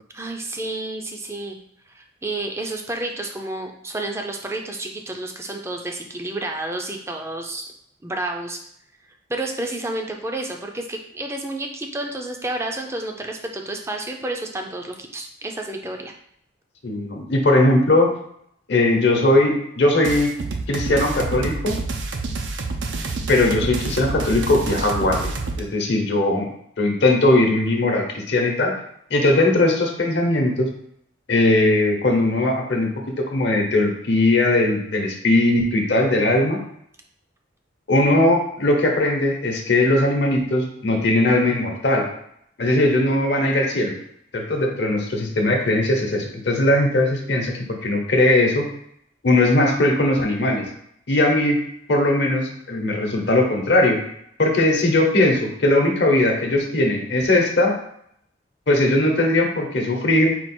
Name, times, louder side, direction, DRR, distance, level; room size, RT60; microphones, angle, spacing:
voice 1, 0.1-1.6 1.9-7.7 8.0-8.6 9.3-16.1, right 2 dB, 15° right, 2 dB, 0.5 m, -30 dB
voice 2, 16.8-18.1 18.7-20.3 20.7-21.8 23.3-25.3 25.6-26.5 26.8-28.7 29.1-30.7 31.3-32.9 33.3-36.6 37.9-42.1 42.6-43.9 44.3-47.5 47.8-48.7 49.2-50.7 51.1-51.6 51.9-54.0 54.4-57.7 58.7-60.3, left 1 dB, 60° left, 1 dB, 0.9 m, -19 dB
sound 1, 20.0-25.6, right 3 dB, 75° right, 0.5 m, -28 dB
4.5 x 2.4 x 4.3 m, 0.70 s
head